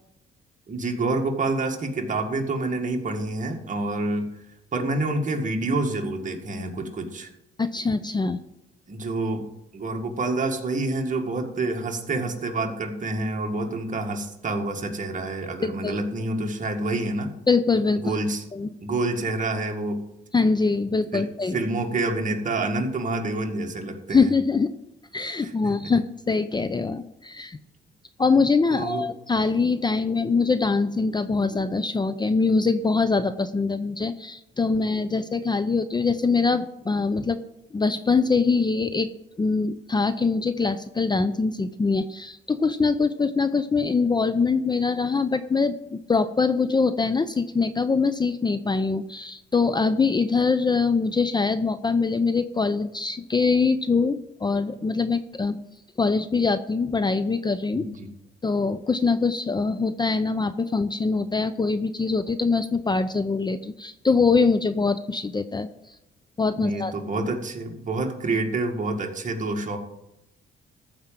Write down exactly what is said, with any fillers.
जी, गौर गोपाल दास की किताबें तो मैंने नहीं पढ़ी हैं, और पर मैंने उनके वीडियोस जरूर देखे हैं कुछ कुछ। अच्छा अच्छा। जो गौर गोपाल दास वही हैं जो बहुत हंसते हंसते बात करते हैं, और बहुत उनका हंसता हुआ सा चेहरा है, अगर मैं बिल्कुल गलत नहीं हूं तो शायद वही है ना। बिल्कुल बिल्कुल गोल बिल्कुल। गोल चेहरा है वो। हाँ जी, बिल्कुल फिल, सही। फिल्मों के अभिनेता अनंत महादेवन जैसे लगते हैं। हाँ सही कह रहे हो आप। और मुझे ना तो अ, खाली टाइम में मुझे डांसिंग का बहुत ज़्यादा शौक है, म्यूज़िक बहुत ज़्यादा पसंद है मुझे। तो मैं जैसे खाली होती हूँ, जैसे मेरा अ, मतलब बचपन से ही ये एक अम, था कि मुझे क्लासिकल डांसिंग सीखनी है। तो कुछ ना कुछ कुछ ना कुछ में इन्वॉल्वमेंट मेरा रहा, बट मैं प्रॉपर वो जो होता है ना सीखने का, वो मैं सीख नहीं पाई हूँ। तो अभी इधर अ, मुझे शायद मौका मिले मेरे कॉलेज के ही थ्रू। और मतलब मैं कॉलेज भी जाती हूँ, पढ़ाई भी कर रही हूँ। जी। तो कुछ ना कुछ अ, होता है ना, वहाँ पे फंक्शन होता है या कोई भी चीज़ होती है तो मैं उसमें पार्ट ज़रूर लेती हूँ। तो वो भी मुझे बहुत खुशी देता है, बहुत ये मज़ा तो आता है। बहुत अच्छे, बहुत क्रिएटिव, बहुत अच्छे दो शौक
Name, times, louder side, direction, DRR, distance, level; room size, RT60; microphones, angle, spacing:
voice 1, 0.7-4.4 4.7-7.3 8.9-9.5 9.7-17.3 18.0-18.4 18.8-20.1 21.1-24.3 25.4-25.9 28.7-29.1 57.7-58.1 66.6-69.8, right 2 dB, 40° right, 3 dB, 1.9 m, -28 dB
voice 2, 7.6-8.4 15.6-16.0 17.5-18.1 18.5-18.7 20.3-21.5 24.1-24.7 25.1-27.6 28.2-37.4 37.7-39.1 39.4-55.6 56.0-57.9 58.4-65.7 66.4-66.9, left 4 dB, 20° left, 12 dB, 0.6 m, -23 dB
14.0 x 5.0 x 7.4 m, 0.86 s
cardioid pair, 90°, 20 cm